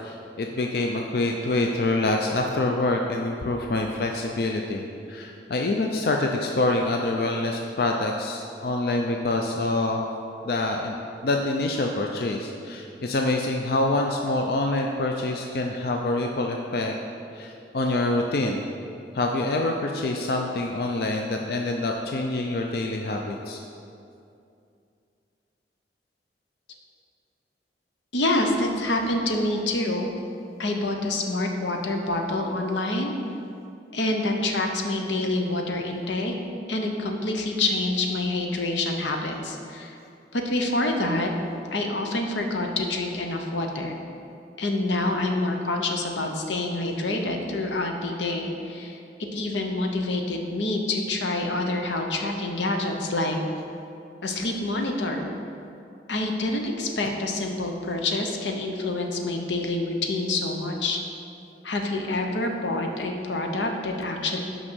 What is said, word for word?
It became a great way to relax after work and improve my flexibility. I even started exploring other wellness products online because of the, that initial purchase. It's amazing how one small online purchase can have a ripple effect on your routine. Have you ever purchased something online that ended up changing your daily habits? Yes, that's happened to me too. I bought a smart water bottle online and that tracks my daily water intake, and it completely changed my hydration habits. But before that, I often forgot to drink enough water, and now I'm more conscious about staying hydrated throughout the day. It even motivated me to try other health tracking gadgets like a sleep monitor. I didn't expect a simple purchase can influence my daily routine so much. Have you ever bought a product that actually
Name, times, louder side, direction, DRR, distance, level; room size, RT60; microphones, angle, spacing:
voice 1, 0.0-10.0 10.4-11.0 11.2-16.9 17.3-18.6 19.1-23.6, left 2 dB, 55° left, 1 dB, 0.4 m, -26 dB
voice 2, 28.1-30.1 30.6-33.1 33.9-36.3 36.7-40.0 40.3-41.3 41.7-44.0 44.6-49.0 49.3-53.4 54.2-55.3 56.1-61.0 61.6-64.4, left 2 dB, 90° left, 3 dB, 0.9 m, -27 dB
6.2 x 5.3 x 6.2 m, 2.6 s
head